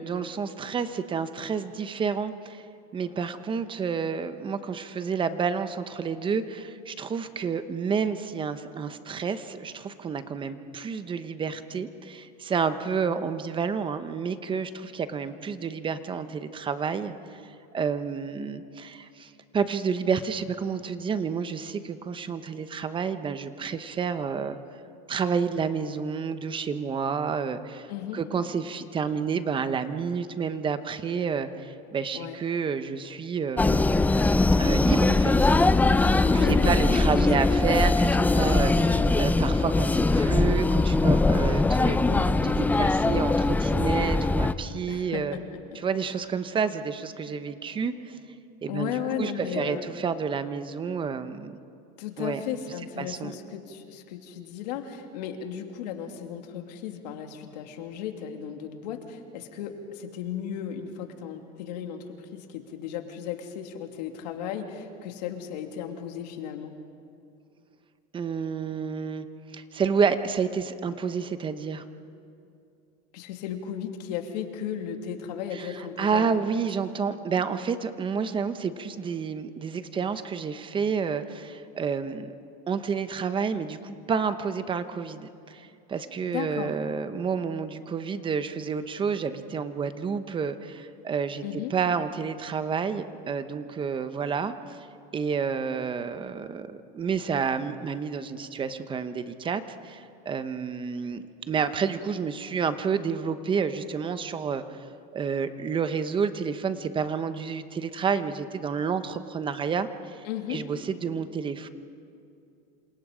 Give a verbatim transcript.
Dans son stress, c'était un stress différent. Mais par contre, heu, moi, quand je faisais la balance entre les deux, je trouve que même s'il y a un s un stress, je trouve qu'on a quand même plus de liberté. C'est un peu ambivalent, hein, mais que je trouve qu'il y a quand même plus de liberté en télétravail. Hem, pas plus de liberté, je sais pas comment te dire, mais moi, je sais que quand je suis en télétravail, bah, je préfère, heu, travailler de la maison, de chez moi, heu, Mmh que mh. quand c'est fi terminé, ben, à la minute même d'après, heu, bah, je sais Ouais. que, heu, je suis, heu heu, libre, quoi. Que j'ai pas le trajet à faire, que, heu heu, parfois quand il pleut, que tu dois, heu, te te déplacer en trottinette ou à pied, heu, tu vois? Des choses comme ça, c'est des choses que j'ai vécues et ben, Ouais, du ouais, coup, je non préférais mais tout faire de la maison, hem, Tout à ouais, fait, de c'est cette intéressant façon. ce que tu ce que tu dis là. Mais du coup, là, dans ces entreprises, par la suite, tu as changé, tu es allé dans d'autres boîtes. Est-ce que c'était mieux une fois que tu as intégré une entreprise qui était déjà plus axée sur le télétravail que celle où ça a été imposé finalement? Mmh, celle où a ça a été s imposé, c'est-à-dire? Puisque c'est le covid qui a fait que le télétravail a dû être imposé à Ah beaucoup. oui, j'entends. Ben, en fait, moi, je t'avoue que c'est plus des, mmh, des expériences que j'ai fait, heu, hem, en télétravail, mais du coup, pas imposées par le covid. Parce D'accord. que, heu, moi, au moment du covid, heu, je faisais autre chose, j'habitais en Guadeloupe, heu heu, Mmh j'étais mh. pas en télétravail, heu, donc heu, voilà et heu, mais ça m m'a mis dans une situation quand même délicate. Hem, mais après, du coup, je me suis un peu développée, heu, justement sur, heu heu, le réseau, le téléphone. C'est pas vraiment du télétravail, mais j'étais dans l'entrepreneuriat Mmh et mh. je bossais de mon téléphone.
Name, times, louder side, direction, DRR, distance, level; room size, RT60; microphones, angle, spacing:
voice 1, 0.0-2.7 2.9-24.6 25.1-33.9 34.6-35.5 36.3-42.0 42.4-45.4 45.7-48.2 48.6-51.6 52.2-52.4 53.0-53.3 68.1-69.3 69.5-71.8 75.5-82.3 82.7-94.9 95.1-104.9 105.1-111.7, right 6 dB, 25° right, 11 dB, 1.0 m, -30 dB
voice 2, 27.9-28.2 32.1-32.4 36.2-37.2 42.0-42.3 44.9-45.4 47.3-47.4 48.7-49.8 52.0-66.7 73.1-76.3 86.3-86.7 91.4-91.7 110.2-110.6, left 9 dB, 90° left, 5 dB, 2.4 m, -35 dB
sound 1, 33.6-44.5, left 2 dB, 10° left, 0.6 m, -21 dB
28.0 x 26.5 x 5.1 m, 2.5 s
supercardioid pair, 135°, 20 cm